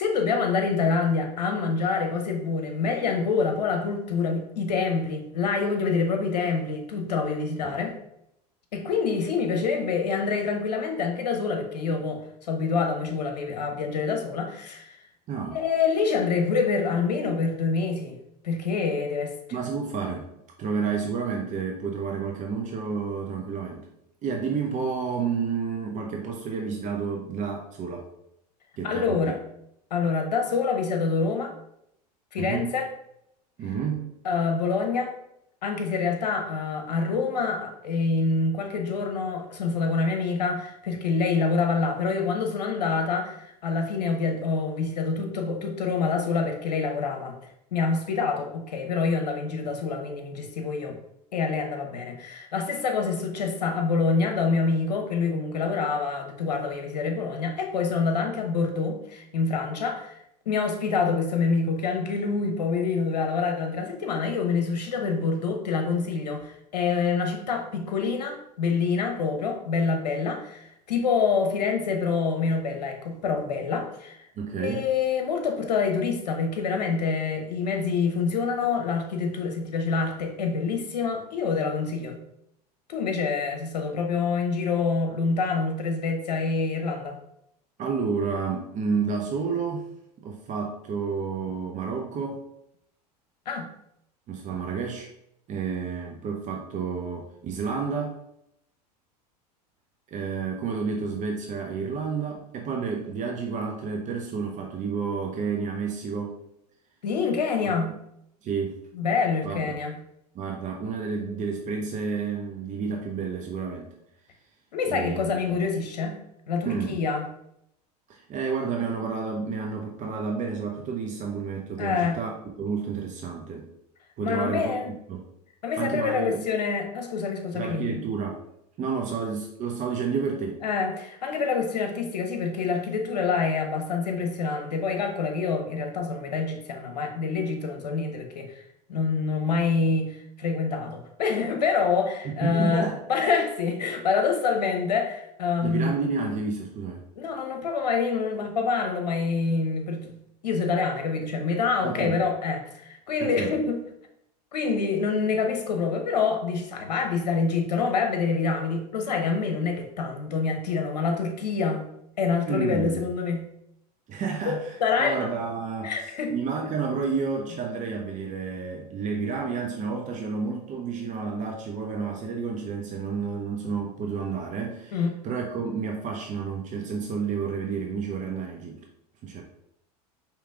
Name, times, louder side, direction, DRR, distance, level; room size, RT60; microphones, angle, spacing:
voice 1, 0.0-7.9 8.7-15.0 15.5-18.2 18.4-19.3 28.8-29.4 29.9-31.5 32.3-32.9 34.2-35.1 35.6-47.3 47.7-51.0 51.3-60.2 60.5-74.2 74.6-82.2 82.9-87.2 93.5-93.7 107.0-107.9 108.9-110.0 114.7-116.2 116.5-117.3 121.8-122.2 124.2-124.9 125.6-128.0 130.6-138.6 138.9-146.0 147.2-150.2 150.4-153.8 154.5-161.9 162.2-163.5 164.4-164.5 164.8-165.1 165.8-166.3 174.9-175.1, left 5 dB, 85° left, 4 dB, 0.9 m, -26 dB
voice 2, 15.3-15.6 19.5-20.2 20.6-23.9 24.2-28.1 28.8-29.3 32.4-32.8 33.6-34.1 74.4-74.9 87.8-89.9 90.2-92.4 94.3-95.1 95.5-98.2 100.1-106.4 107.6-107.7 108.4-108.8 109.4-109.6 110.3-113.9 114.9-115.6 116.6-117.0 118.1-122.3 122.6-123.7 124.2-124.7 125.1-125.2 125.8-126.4 127.5-128.4 128.8-130.6 142.2-143.0 145.6-147.0 151.8-152.2 153.2-153.5 162.5-163.0 164.1-165.9 166.3-174.9 175.2-178.8 179.2-179.4, right 5 dB, 35° right, 1 dB, 0.7 m, -30 dB
4.9 x 3.0 x 3.5 m, 0.78 s
hypercardioid pair, 90°, 21 cm